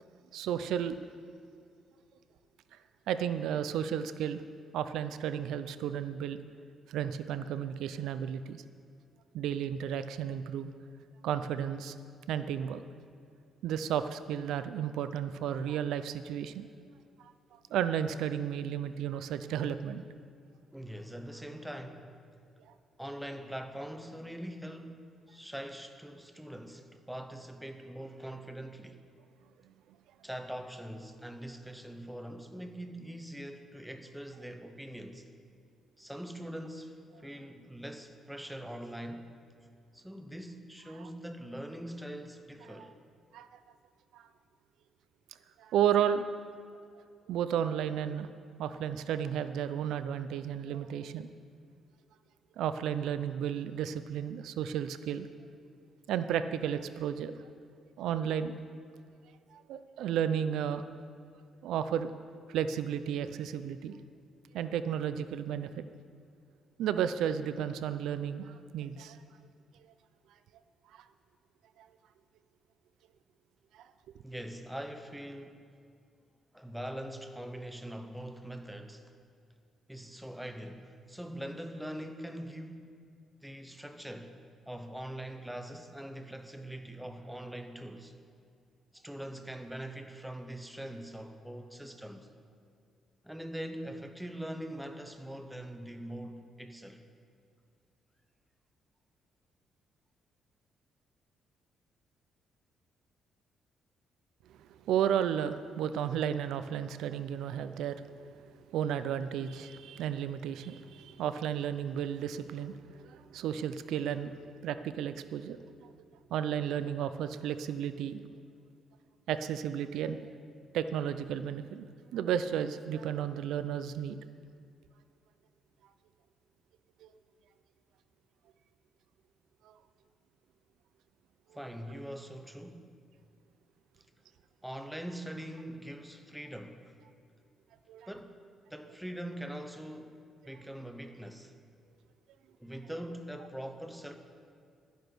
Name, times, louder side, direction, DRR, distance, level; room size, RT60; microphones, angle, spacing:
voice 1, 0.3-1.0 3.1-4.4 4.7-6.4 6.9-8.6 9.3-10.7 11.2-11.9 12.3-12.8 13.6-16.7 17.5-20.0 29.7-29.8 42.8-42.9 43.3-43.5 44.1-44.2 45.6-46.3 47.3-48.3 48.6-51.3 52.6-55.3 56.1-57.3 58.0-58.6 59.5-60.8 61.6-62.1 62.5-64.0 64.5-65.8 66.8-69.2 70.9-71.0 71.8-71.9 73.7-73.8 104.9-108.3 108.7-114.3 114.6-115.9 116.3-118.2 119.3-120.3 120.7-121.9 122.1-124.2 127.0-127.1 129.6-129.7 137.9-138.1, right 9 dB, 85° right, 12 dB, 0.5 m, -33 dB
voice 2, 20.7-22.1 23.0-29.0 30.2-35.3 36.0-39.3 39.9-42.9 74.2-75.6 76.5-79.1 79.9-82.9 83.4-84.4 84.7-88.1 88.9-92.3 93.2-97.0 131.5-133.0 134.6-137.0 138.1-138.4 138.7-140.1 140.4-141.5 142.6-144.2, right 1 dB, 5° right, 6 dB, 0.8 m, -43 dB
12.5 x 10.5 x 6.1 m, 2.3 s
cardioid pair, 155°, 0 cm